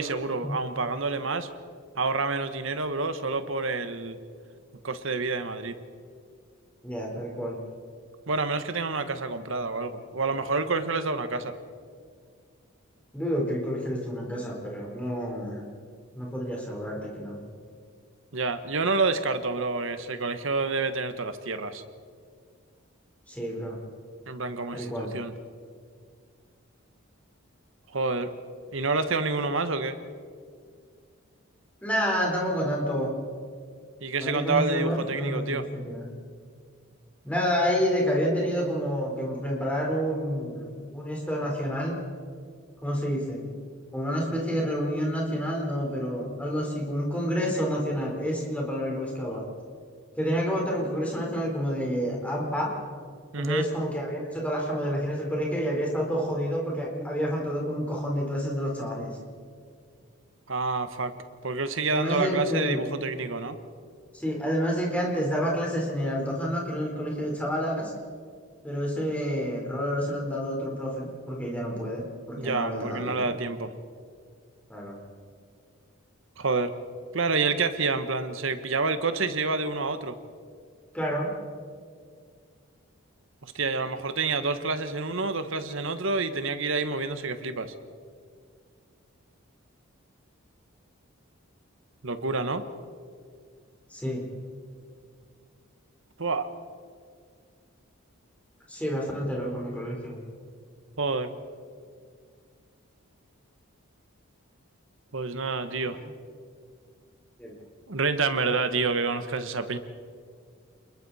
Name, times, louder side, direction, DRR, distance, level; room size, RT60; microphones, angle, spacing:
voice 1, 0.0-1.5 2.0-4.2 4.8-5.8 8.3-11.5 18.3-21.8 24.3-25.3 27.9-28.3 28.7-30.0 34.0-35.6 53.3-53.7 60.5-61.1 61.4-63.6 72.4-73.7 76.4-76.7 77.1-80.1 83.4-87.7 92.0-92.6 96.2-96.5 101.0-101.3 105.1-106.0 107.9-109.8, right 3 dB, 65° right, 10 dB, 1.2 m, -28 dB
voice 2, 6.8-7.6 13.1-15.6 16.1-17.4 23.3-23.8 24.7-25.1 31.8-33.1 34.2-36.1 37.2-42.0 42.8-43.5 43.9-49.4 50.2-52.7 53.4-59.1 61.9-62.8 64.1-67.9 68.6-73.3 74.7-75.0 80.9-81.3 93.9-94.2 98.7-100.2 105.9-106.1 107.4-107.5, equal, 5° left, -2 dB, 4.2 m, -29 dB
28.5 x 21.5 x 4.3 m, 2.1 s
head